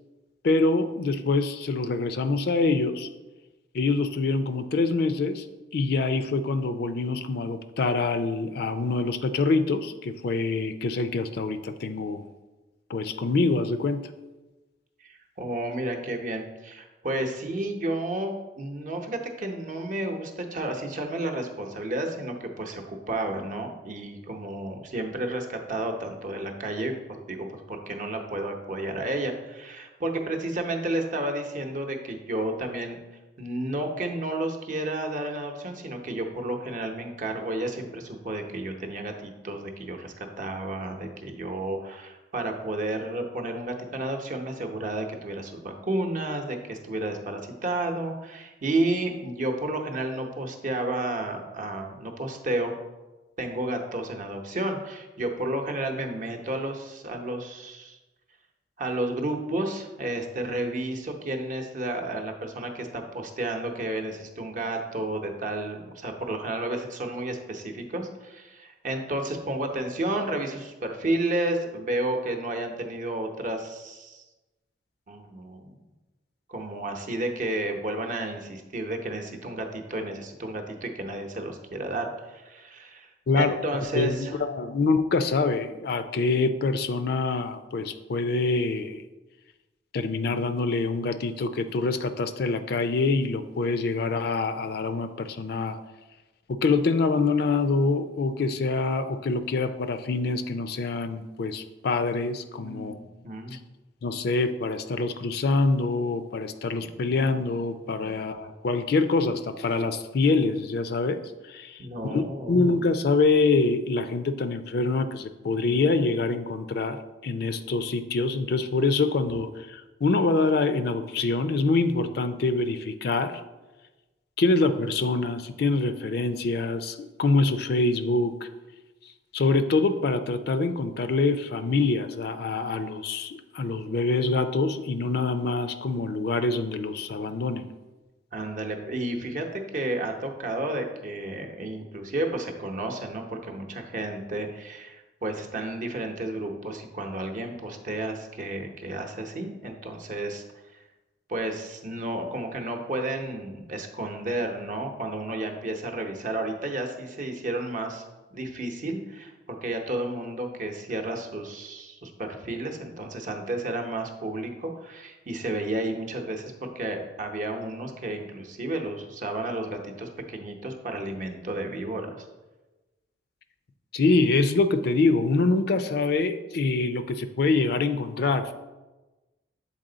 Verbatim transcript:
pero después se los regresamos a ellos. Ellos los tuvieron como tres meses y ya ahí fue cuando volvimos como a adoptar al, a uno de los cachorritos, que fue, que es el que hasta ahorita tengo pues conmigo, haz de cuenta. Oh, mira qué bien. Pues sí, yo no, fíjate que no me gusta echar así echarme la responsabilidad, sino que pues se ocupaba, ¿no? Y como siempre he rescatado tanto de la calle, pues digo, pues ¿por qué no la puedo apoyar a ella? Porque precisamente le estaba diciendo de que yo también, no que no los quiera dar en adopción, sino que yo por lo general me encargo, ella siempre supo de que yo tenía gatitos, de que yo rescataba, de que yo para poder poner un gatito en adopción me aseguraba de que tuviera sus vacunas, de que estuviera desparasitado y yo por lo general no posteaba, ah, no posteo tengo gatos en adopción. Yo por lo general me meto a los, a los a los grupos, este, reviso quién es la, la persona que está posteando que necesita un gato de tal, o sea, por lo general a veces son muy específicos. Entonces pongo atención, reviso sus perfiles, veo que no hayan tenido otras, mm, como así de que vuelvan a insistir de que necesito un gatito y necesito un gatito y que nadie se los quiera dar. Claro, porque Entonces, nunca, nunca sabe a qué persona pues puede terminar dándole un gatito que tú rescataste de la calle y lo puedes llegar a, a dar a una persona o que lo tenga abandonado o que sea o que lo quiera para fines que no sean pues padres como ujú, no sé, para estarlos cruzando, para estarlos peleando, para cualquier cosa, hasta para las pieles, ya sabes. Uno no. nunca sabe la gente tan enferma que se podría llegar a encontrar en estos sitios. Entonces, por eso cuando uno va a dar a- en adopción, es muy importante verificar quién es la persona, si tiene referencias, cómo es su Facebook, sobre todo para tratar de encontrarle familias a, a- a los, a los bebés gatos y no nada más como lugares donde los abandonen. Ándale, y fíjate que ha tocado de que e inclusive pues se conocen, ¿no? Porque mucha gente pues están en diferentes grupos y cuando alguien posteas que, que hace así, entonces pues no, como que no pueden esconder, ¿no? Cuando uno ya empieza a revisar. Ahorita ya sí se hicieron más difícil porque ya todo el mundo que cierra sus, sus perfiles, entonces antes era más público y se veía ahí muchas veces porque había unos que inclusive los usaban a los gatitos pequeñitos para alimento de víboras. Sí, es lo que te digo, uno nunca sabe eh, lo que se puede llegar a encontrar.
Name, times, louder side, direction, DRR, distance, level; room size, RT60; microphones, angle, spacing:
voice 1, 0.4-3.1 3.7-5.4 5.7-12.2 12.9-14.1 83.3-83.6 83.9-89.0 89.9-95.8 96.5-103.0 103.5-103.6 104.0-111.2 111.5-111.8 112.1-123.4 124.4-128.5 129.3-137.7 173.9-178.5, left 3 dB, 60° left, 10 dB, 0.4 m, -25 dB
voice 2, 15.0-27.0 27.3-33.0 33.4-52.7 53.4-58.0 58.8-74.2 75.1-75.7 76.5-83.1 83.3-84.4 102.6-103.6 106.8-106.9 108.0-108.5 111.8-112.6 138.3-150.4 151.3-158.0 158.3-172.3, right 1 dB, 45° right, 4 dB, 0.8 m, -32 dB
7.4 x 4.1 x 3.9 m, 1.1 s
head